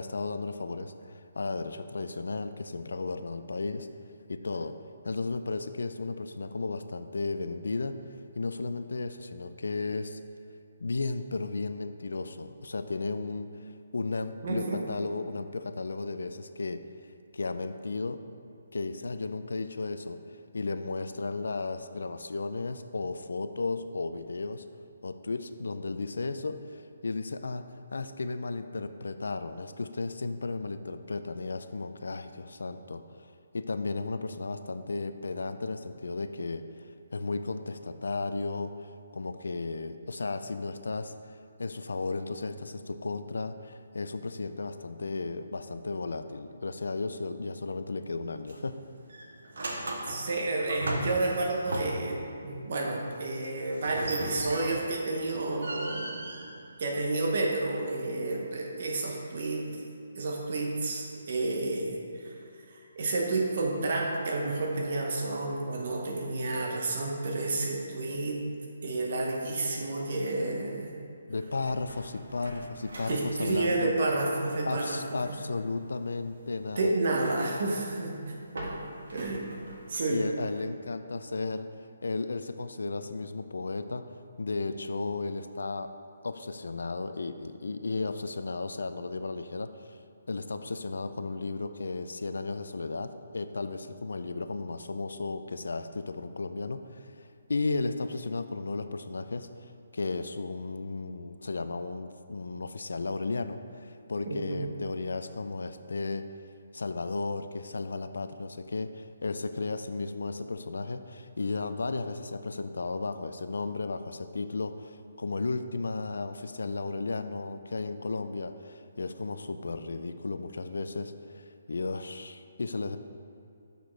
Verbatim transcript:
ha estado dándole favores a la derecha tradicional que siempre ha gobernado el país y todo. Entonces me parece que es una persona como bastante vendida, y no solamente eso, sino que es bien, pero bien mentiroso. O sea, tiene un, un amplio catálogo, un amplio catálogo de veces que, que ha mentido, que dice, ah, yo nunca he dicho eso, y le muestran las grabaciones o fotos o videos o tweets donde él dice eso, y él dice, ah, ah, es que me malinterpretaron, es que ustedes siempre me malinterpretan, y ya es como que, ay, Dios santo. Y también es una persona bastante pedante en el sentido de que es muy contestatario, como que, o sea, si no estás en su favor, entonces estás en su contra. Es un presidente bastante, bastante volátil. Gracias a Dios ya solamente le queda un año. Sí, yo recuerdo que, bueno, eh, varios episodios que he tenido, que ha tenido Petro, eh, esos tweets, esos tweets, eh, ese tweet con Trump, que a lo mejor tenía razón o no tenía razón, pero ese tweet eh, larguísimo que... De párrafos y párrafos y párrafos. Que escribe de párrafos y párrafos. Absolutamente nada. De nada. Sí. Y a él le encanta ser, él, él se considera a sí mismo poeta. De hecho, él está obsesionado, y, y, y obsesionado, o sea, no lo digo a la ligera. Él está obsesionado con un libro que es Cien años de soledad, eh, tal vez es como el libro como más famoso que se ha escrito por un colombiano, y él está obsesionado con uno de los personajes que es un, se llama un, un oficial laureliano, porque en teoría es como este salvador que salva la patria, no sé qué. Él se cree a sí mismo ese personaje, y ya varias veces se ha presentado bajo ese nombre, bajo ese título, como el último oficial laureliano que hay en Colombia, y es como súper ridículo muchas veces, y, y se le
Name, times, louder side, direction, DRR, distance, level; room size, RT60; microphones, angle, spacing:
voice 1, 0.0-3.9 4.3-4.7 5.0-10.2 10.8-18.2 18.7-24.6 25.0-27.6 27.9-33.3 33.5-48.7 71.3-73.9 74.7-76.9 80.1-84.1 84.4-85.9 86.2-90.0 90.3-106.3 106.7-123.0, left 3 dB, 85° left, 10 dB, 0.4 m, -34 dB
voice 2, 14.4-14.8 50.1-56.2 56.8-59.6 60.2-62.3 62.7-68.4 68.8-70.9 73.1-75.3 76.8-78.4 78.6-78.7 79.1-79.4 79.9-80.2 104.3-104.7, right 2 dB, 40° right, 0 dB, 0.8 m, -30 dB
sound 1, 48.5-48.8 49.1-52.2 53.8-55.0 55.3-57.3, right 1 dB, 65° right, 0.9 m, -36 dB
Door Open and Close, 71.4-80.6, right 1 dB, 90° right, 1.5 m, -46 dB
6.7 x 6.1 x 3.2 m, 2.6 s
hypercardioid pair, 180°, 0 cm